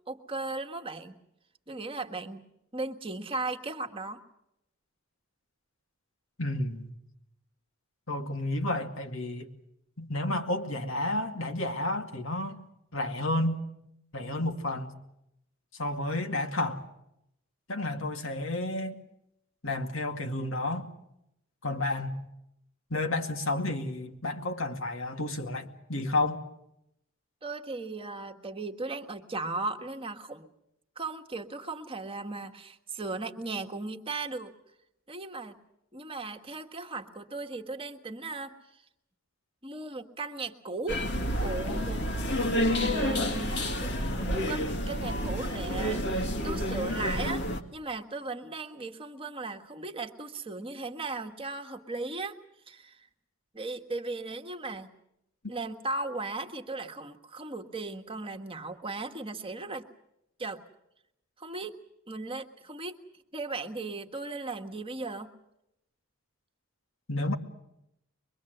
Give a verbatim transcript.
Ok lắm á bạn. Tôi nghĩ là bạn nên triển khai kế hoạch đó. Ừ, tôi cũng nghĩ vậy, tại vì nếu mà ốp giả đá đá giả á, thì nó rẻ hơn rẻ hơn một phần so với đá thật. Chắc là tôi sẽ làm theo cái hướng đó. Còn bạn, nơi bạn sinh sống thì bạn có cần phải ờ, tu sửa lại gì không? Tôi thì à, tại vì tôi đang ở trọ nên là không không kiểu tôi không thể là mà sửa lại nhà của người ta được. Nếu như mà nhưng mà theo kế hoạch của tôi thì tôi đang tính à, mua một căn nhà cũ của một một một căn căn nhà cũ để tu sửa lại á, nhưng mà tôi vẫn đang bị phân vân là không biết là tu sửa như thế nào cho hợp lý á. Tại, tại vì nếu như mà làm to quá thì tôi lại không không đủ tiền, còn làm nhỏ quá thì nó sẽ rất là chật. Không biết mình lên không biết theo bạn thì tôi nên làm gì bây giờ? Nếu mà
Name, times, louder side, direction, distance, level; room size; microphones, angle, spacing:
voice 1, 0.1-1.2 1.7-2.5 2.7-4.2 27.4-30.5 30.9-34.5 35.1-35.6 35.9-38.8 39.6-41.1 41.4-42.1 42.5-47.4 47.7-52.4 52.7-53.1 53.5-54.9 55.5-59.9 60.4-60.6 61.4-63.0 63.3-65.3, right 3 dB, 25° right, 1.5 m, -37 dB
voice 2, 6.4-6.9 8.1-9.5 10.0-12.6 12.9-13.6 14.1-15.0 15.8-16.8 17.7-19.0 19.6-20.9 21.6-22.2 22.9-26.4 67.1-67.3, left 2 dB, 75° left, 2.3 m, -31 dB
sound 1, 40.9-47.6, left 1 dB, 60° left, 2.1 m, -29 dB
23.5 x 23.0 x 7.9 m
head